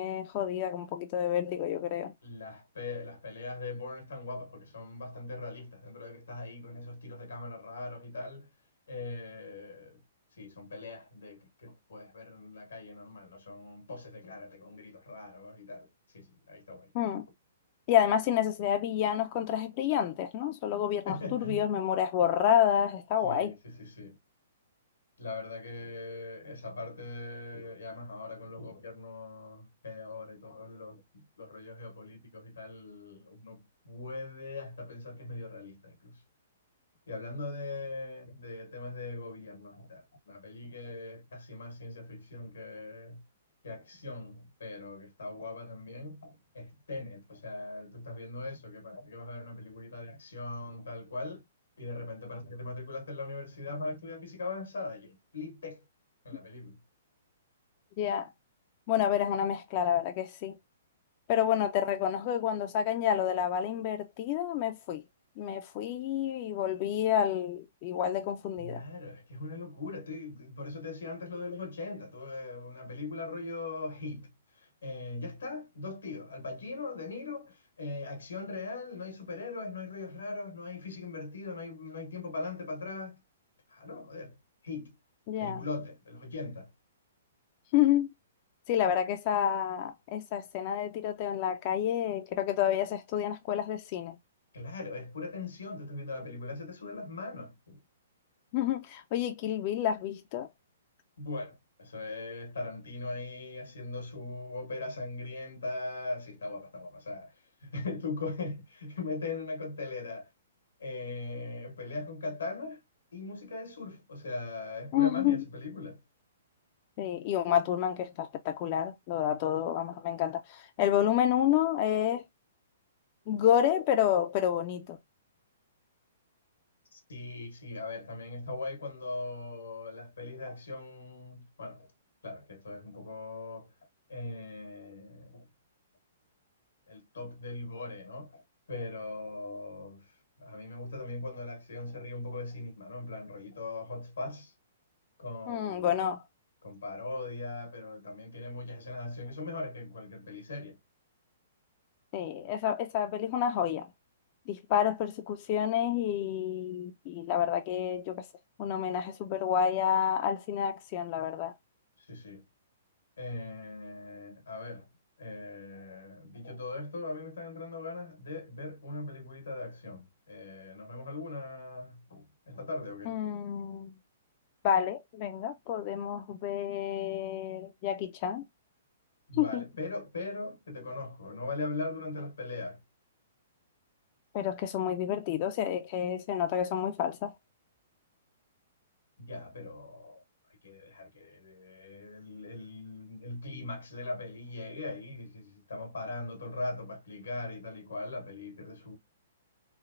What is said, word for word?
es jodida, con un poquito de vértigo, yo creo. Las, pe- las peleas de Bourne están guapas porque son bastante realistas, dentro de que estás ahí con esos tiros de cámara raros y tal. Eh, sí, son peleas de que, que puedes ver en la calle normal, no son poses de karate con gritos raros y tal. Sí, sí, ahí está guay. Mm. Y además sin necesidad de villanos con trajes brillantes, ¿no? Solo gobiernos turbios, memorias borradas, está Sí, guay. sí, sí, sí. La verdad que esa parte, de- y además ahora con los gobiernos que hay ahora y todos los, los rollos geopolíticos y tal, uno puede hasta pensar que es medio realista incluso. Y hablando de, de temas de gobiernos y tal, la peli que es casi más ciencia ficción que, que acción, pero que está guapa también, es Tenet. O sea, tú estás viendo eso, que parece que vas a ver una peliculita de acción tal cual, y de repente parece que te matriculaste en la universidad para estudiar física avanzada. Y yo flipé con la película. Ya. Bueno, a ver, es una mezcla, la verdad que sí. Pero bueno, te reconozco que cuando sacan ya lo de la bala invertida, me fui. Me fui y volví al igual de confundida. Claro, es que es una locura. Estoy- por eso te decía antes lo de los ochenta. Tuve una película rollo hit. Eh, ya está, dos tíos, Al Pacino, De Niro, eh, acción real, no hay superhéroes, no hay rollos raros, no hay física invertida, no hay, no hay tiempo para adelante, para atrás. Claro, joder, hit, Ya. peliculote, de los ochenta. Sí, la verdad que esa, esa escena de tiroteo en la calle creo que todavía se estudia en escuelas de cine. Claro, es pura tensión, tú estás viendo la película, se te suben las manos. Oye, Kill Bill, ¿la has visto? Bueno, eso es Tarantino ahí haciendo su ópera sangrienta. Sí, está guapa, está guapa. O sea, tú coges, metes en una costelera eh, peleas con katanas y música de surf. O sea, es pura magia esa película. Sí, y Uma Thurman que está espectacular, lo da todo, vamos, me encanta. El volumen uno es gore, pero, pero bonito. Sí, sí, a ver, también está guay cuando las pelis de acción. Bueno, claro, que esto es un poco. eh, el top del gore, ¿no? Pero a mí me gusta también cuando la acción se ríe un poco de sí misma, ¿no? En plan, rollito Hot Fuzz Mm, con, bueno, con parodia, pero también tiene muchas escenas de acción que son mejores que cualquier peliserie. sí, esa, esa peli es una joya. Disparos, persecuciones y, y la verdad que, yo qué sé, un homenaje súper guay a- al cine de acción, la verdad. Sí, sí. Eh, a ver, eh, dicho todo esto, a mí me están entrando ganas de ver una peliculita de acción. Eh, ¿nos vemos alguna esta tarde o qué? Mm, vale, venga, podemos ver Jackie Chan. Vale, pero, pero, que te conozco, no vale hablar durante las peleas. Pero es que son muy divertidos, es que se nota que son muy falsas. Ya, pero hay que dejar que el, el- el clímax de la peli llegue ahí. Si, si estamos parando todo el rato para explicar y tal y cual, la peli pierde su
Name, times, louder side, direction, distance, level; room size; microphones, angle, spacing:
voice 1, 0.0-2.1 16.9-17.3 17.9-23.5 58.0-58.3 58.9-60.6 61.3-65.0 65.4-68.8 85.3-85.6 87.7-88.1 88.7-94.2 98.5-100.5 114.9-115.4 117.0-122.2 123.3-125.0 145.5-146.2 152.1-153.9 154.5-158.3 158.6-161.5 173.1-173.9 174.6-178.4 179.3-179.6 184.3-187.3, left 10 dB, 40° left, 0.3 m, -29 dB
voice 2, 2.2-8.5 8.9-10.0 10.3-16.9 21.1-21.7 23.2-24.2 25.2-36.2 37.1-43.2 43.6-51.4 51.8-55.8 56.2-56.8 68.6-83.2 83.7-84.4 84.6-85.0 85.4-86.7 94.5-97.8 101.2-107.3 107.6-110.3 110.8-112.8 113.1-116.0 126.9-131.9 132.2-133.7 134.1-135.5 136.9-138.4 138.7-144.5 145.2-145.9 146.6-150.8 162.0-162.4 163.2-164.9 165.2-173.2 179.3-182.8 189.2-190.2 190.6-199.0, left 3 dB, 85° left, 1.0 m, -40 dB
3.1 x 2.0 x 2.4 m
hypercardioid pair, 135°, 0 cm